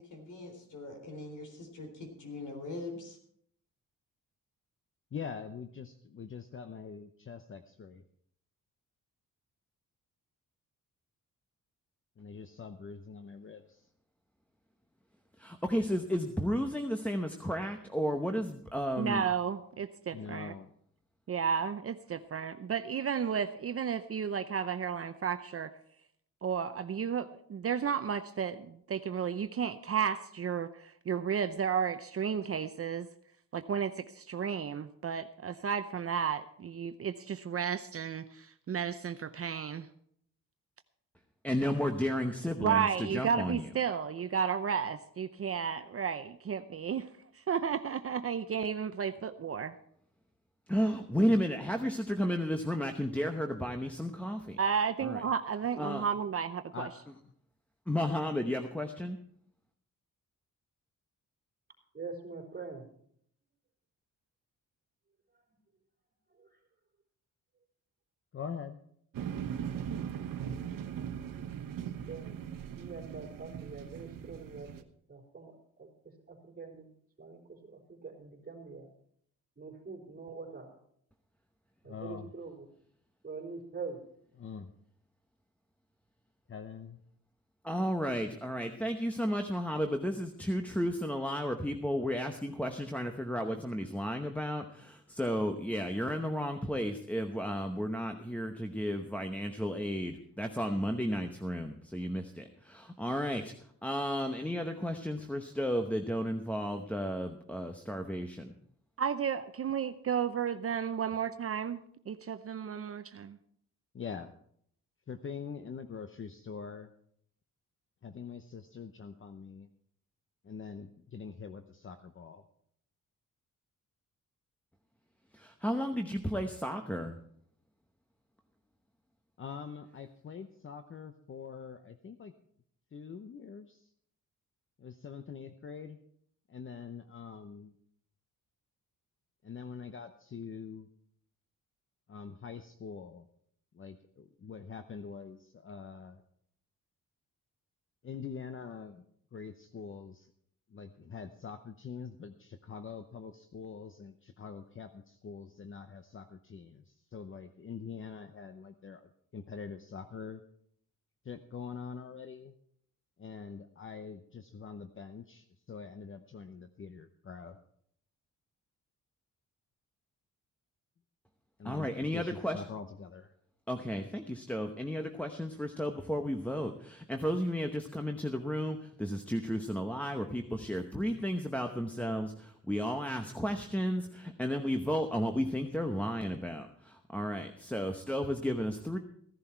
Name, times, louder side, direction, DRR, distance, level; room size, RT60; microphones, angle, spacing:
voice 1, 0.0-3.2, left 2 dB, 65° left, 4 dB, 3.8 m, -43 dB
voice 2, 5.1-8.0 12.2-13.9 20.1-20.7 56.7-56.9 57.2-57.3 68.3-68.8 81.8-82.3 84.4-84.7 86.5-87.0 113.9-114.3 115.1-116.9 118.0-119.7 120.4-122.4 129.4-132.3 132.9-133.9 134.8-136.0 136.5-137.7 139.4-140.9 142.1-143.3 143.7-146.2 148.0-149.0 149.3-150.3 150.7-160.4 161.2-162.5 163.2-167.6 171.6-173.3, left 6 dB, 40° left, 8 dB, 0.8 m, -44 dB
voice 3, 15.4-19.2 41.4-43.7 50.7-54.6 55.0-55.2 55.8-56.1 57.9-59.2 87.6-103.5 103.8-108.5 125.3-127.2 171.6-172.6 173.7-189.0, equal, 5° left, 3 dB, 0.9 m, -33 dB
voice 4, 19.0-20.5 21.3-25.7 26.4-33.1 33.5-39.9 42.6-47.1 47.5-49.7 54.6-56.9 109.0-111.8 112.1-113.4, right 7 dB, 45° right, 10 dB, 0.6 m, -33 dB
voice 5, 61.9-62.9 66.3-66.6 70.0-70.1 72.1-76.9 77.2-78.9 79.6-80.8 81.8-82.6 83.2-84.0, right 4 dB, 30° right, 0 dB, 3.8 m, -45 dB
sound 1, 69.1-74.8, right 8 dB, 85° right, 1.1 m, -39 dB
15.5 x 11.0 x 4.5 m, 0.66 s
cardioid pair, 115°, 33 cm